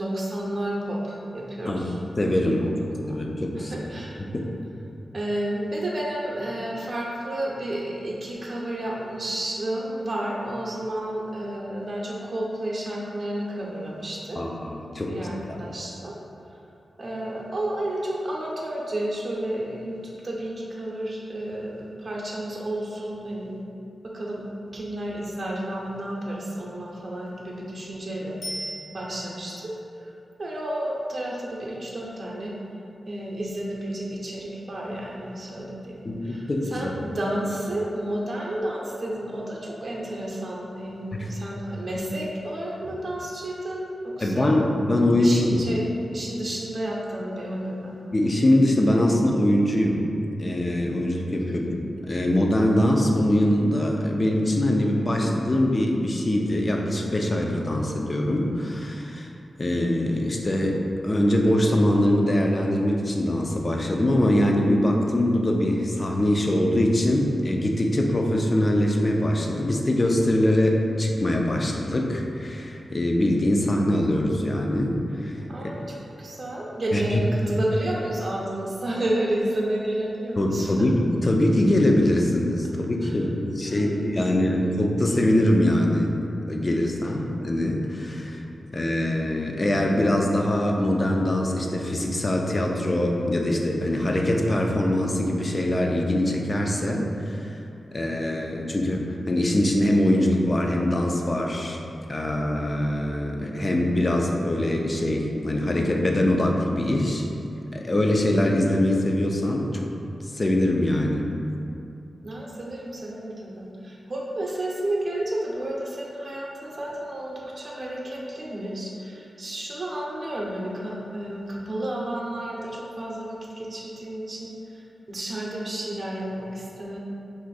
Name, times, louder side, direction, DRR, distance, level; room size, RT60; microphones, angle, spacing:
voice 1, 0.0-1.9 2.6-2.8 3.0-3.2 3.6-4.2 5.1-14.4 15.1-16.2 17.0-23.5 24.0-24.4 24.7-29.7 30.0-30.1 30.4-32.6 33.1-44.5 45.2-48.0 51.4-51.8 75.5-80.9 83.0-83.2 83.6-84.1 84.5-84.7 112.2-127.0, right 1 dB, 50° right, -3 dB, 0.6 m, -31 dB
voice 2, 2.2-2.7 3.1-3.9 4.3-4.5 14.4-15.1 36.0-36.9 41.1-41.3 44.2-45.6 48.1-50.0 50.4-51.8 52.0-59.3 59.6-60.8 61.0-75.7 76.9-77.2 77.5-77.6 80.4-86.2 86.5-88.4 88.7-97.6 97.9-101.8 102.1-107.3 107.7-109.9 110.3-111.3, left 1 dB, 35° left, 0 dB, 0.4 m, -23 dB
Bicycle bell, 28.4-29.5 38.6-38.7, right 1 dB, 50° left, 1.0 m, -36 dB
2.6 x 2.5 x 3.9 m, 2.7 s
wide cardioid pair, 80°, 0 cm